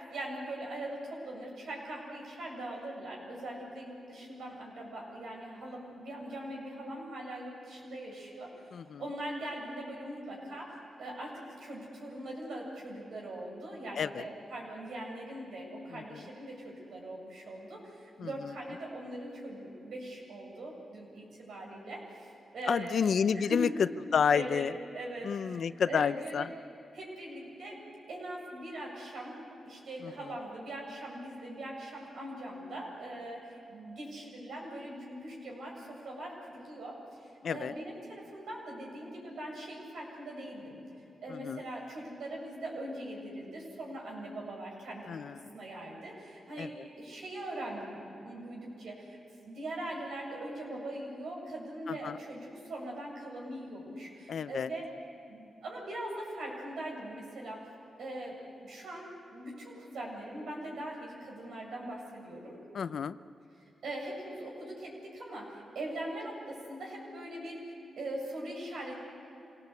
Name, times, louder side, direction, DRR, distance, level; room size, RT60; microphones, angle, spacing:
voice 1, 0.1-23.0 23.3-23.7 24.1-24.7 24.9-26.5 26.9-27.8 28.1-40.8 41.2-45.1 45.5-49.2 49.4-54.9 55.3-57.6 58.0-58.4 58.6-62.6 63.8-69.0, right 1 dB, 80° right, -2 dB, 7.7 m, -41 dB
voice 2, 14.0-14.3 15.9-16.2 18.2-18.5 22.7-24.7 25.2-26.5 30.0-30.1 37.4-37.7 41.3-41.6 45.1-45.5 46.6-46.7 51.9-52.2 54.3-54.7 62.7-63.2, left 7 dB, 70° left, 14 dB, 0.6 m, -30 dB
26.5 x 18.5 x 8.3 m, 3.0 s
cardioid pair, 80°, 0 cm